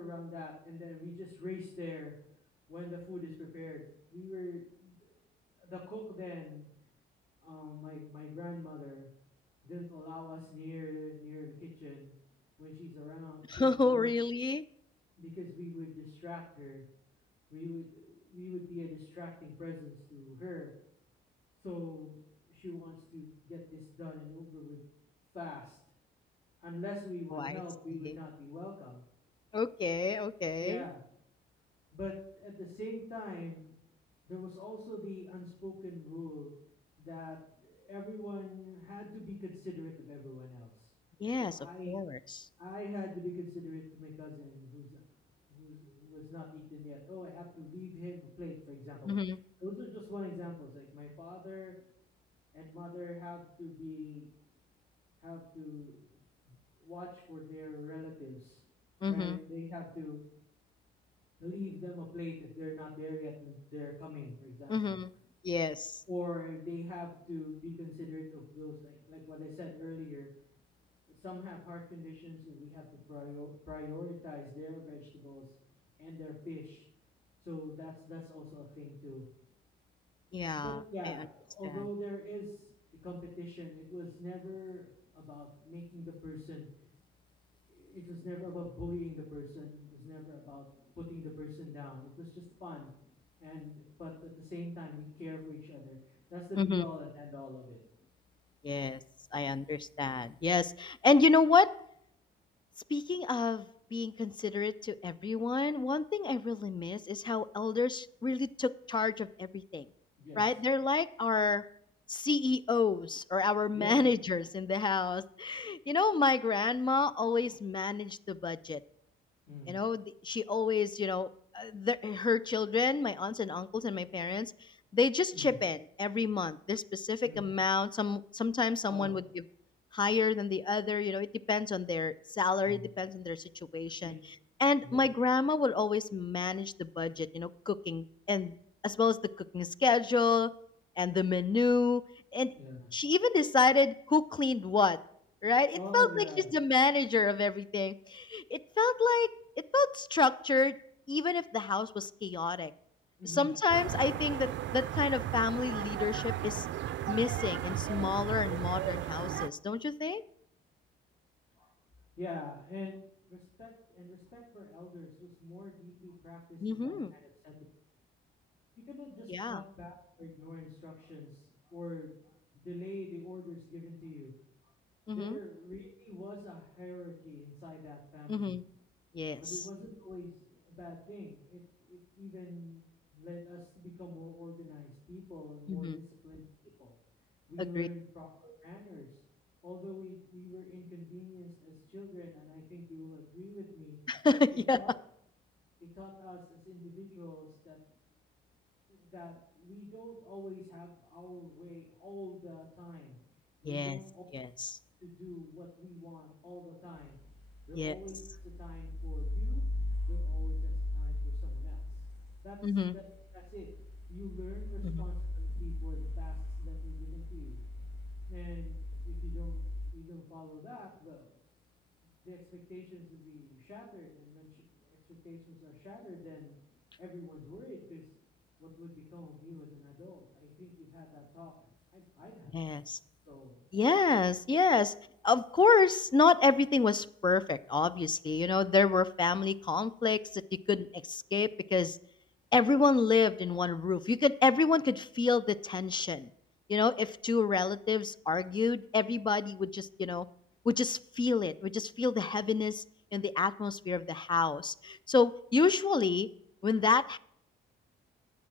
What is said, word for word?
around that, and then we just race there when the food is prepared. We were, the cook then, um, my, my grandmother, didn't allow us near near the kitchen when she's around. She's Oh, around really? because we would distract her. We would we would be a distracting presence to her. So she wants to get this done and over with fast. Unless we Oh, would I help, we would see. not be welcome. Okay, okay. Yeah, but at the same time, there was also the unspoken rule that everyone had to be considerate of everyone else. So Yes, of I, course. I had to be considerate to my cousin who's who was not eaten yet. Oh, I have to leave him a plate, for example. Hmm. Those are just one examples. Like my father and mother have to be have to watch for their relatives, right? Hmm. They have to leave them a plate if they're not there yet and they're coming, for example. Hmm. Yes. Or they have to be considerate of those, like like what I said earlier. Some have heart conditions, so we have to prior- prioritize their vegetables and their fish. So that's that's also a thing too. Yeah, But I yeah, understand. although there is a competition, it was never about making the person. It was never about bullying the person. It was never about putting the person down. It was just fun, and but at the same time, we care for each other. That's the be Hmm. all and end all of it. Yes, I understand. Yes. And you know what? Speaking of being considerate to everyone, one thing I really miss is how elders really took charge of everything, Yes. right? They're like our C E Os or our Yes. managers in the house. You know, my grandma always managed the budget. You Mm. know, th- she always, you know, uh, the, her children, my aunts and uncles and my parents, they just chip Mm. in every month. There's specific Mm. amount. Some sometimes someone would Oh. give higher than the other. You know, it depends on their salary, it Mm. depends on their situation. Yeah. And my Yeah. grandma would always manage the budget. You know, cooking and as well as the cooking schedule and the menu. And Yeah. she even decided who cleaned what. Right? It felt Oh like she's yeah. the manager of everything. It felt like it felt structured even if the house was chaotic. Mm-hmm. Sometimes I think that that kind of family leadership is missing in smaller and modern houses, don't you think? Yeah, and respect and respect for elders was more deeply practiced in that Mhm. kind of setting. You cannot just Yeah. talk back or ignore instructions or delay the orders given to you. Mhm. There really was a hierarchy inside that family, Mhm. but it Yes. wasn't always a bad thing. It it even led us to become more organized people and more Mhm. disciplined people. We Agree. learned proper manners. Although we, we were inconvenienced as children, and I think you will agree with me, it taught Yeah. it taught us as individuals that that we don't always have our way all the time. We don't Yes. always Yes. have to do what we want all the time. There always Yes. is a time for you. There always is a time for someone else. That's Mhm. that. That's it. You learn Mhm. responsibility for the tasks that were given to you, and if you don't you don't follow that, well, the expectations would be shattered, and when sh- expectations are shattered, then everyone's worried because what would become of you as an adult? I think we've had that talk. I've, I've had that talk. Yes. So Yes, yes. Of course, not everything was perfect, obviously. You know, there were family conflicts that you couldn't escape because everyone lived in one roof. You could everyone could feel the tension. You know, if two relatives argued, everybody would just, you know, would just feel it, would just feel the heaviness in the atmosphere of the house. So usually when that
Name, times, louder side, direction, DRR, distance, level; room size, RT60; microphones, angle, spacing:
voice 1, 0.0-2.1 2.7-5.1 5.6-6.7 7.4-9.1 9.6-12.1 12.6-14.1 15.2-16.8 17.5-20.7 21.6-22.2 22.5-24.8 25.3-25.8 26.6-29.0 30.6-31.0 31.9-33.7 34.3-36.5 37.0-40.9 41.4-41.9 42.6-45.0 45.5-51.7 52.5-54.3 55.2-56.1 56.4-58.6 59.1-60.2 61.4-65.0 66.1-70.3 71.1-75.5 76.0-76.8 77.4-79.2 80.4-82.7 83.0-86.7 87.7-90.7 90.9-92.9 93.4-97.8 110.2-110.6 113.7-114.1 119.5-119.8 125.3-125.6 127.2-127.4 128.8-129.2 132.6-132.9 134.0-134.1 134.8-135.0 142.6-142.9 145.7-146.5 153.2-153.5 161.5-161.7 162.2-167.5 168.9-174.3 175.1-178.6 179.4-182.8 183.1-186.4 186.8-187.0 187.5-189.2 189.6-194.0 194.8-194.9 195.9-197.8 198.9-203.2 203.6-204.2 205.0-207.2 207.6-209.6 210.0-212.0 212.4-213.0 213.3-213.7 214.1-217.6 218.3-221.3 222.2-225.0 225.2-226.5 227.0-228.1 228.6-231.5 231.9-232.9 233.2-233.6, left 2 dB, 50° left, -5 dB, 3.2 m, -45 dB
voice 2, 13.5-14.6 27.3-27.5 28.1-28.2 29.5-30.8 41.2-41.6 41.9-42.2 49.1-49.4 59.0-59.4 64.7-65.1 65.4-66.0 80.3-80.7 96.6-96.8 98.6-99.0 99.3-101.9 102.9-109.8 110.4-111.7 112.1-118.8 119.7-124.5 124.9-129.4 129.9-133.4 133.7-134.1 134.6-138.6 138.8-140.5 141.0-142.0 142.3-142.5 142.9-145.0 145.4-146.2 146.5-149.4 149.7-150.8 151.1-152.7 153.3-156.7 157.1-160.2 166.6-167.1 169.3-169.6 175.1-175.4 178.3-178.6 179.1-179.6 185.7-186.0 187.6-187.9 194.1-194.8 203.6-204.0 204.3-204.7 207.7-208.0 212.6-213.0 214.8-215.0 232.5-233.0 233.7-234.9 235.2-240.4 240.7-242.0 242.5-246.3 246.7-250.3 250.7-252.8 253.1-256.3 256.6-257.2, left 4 dB, 25° left, 17 dB, 0.4 m, -29 dB
sound 1, 153.7-159.5, right 13 dB, 65° right, 0.5 m, -35 dB
sound 2, 207.0-219.9, left 2 dB, 70° left, 3.9 m, -37 dB
10.5 x 7.4 x 6.0 m, 0.72 s
cardioid pair, 90°, 20 cm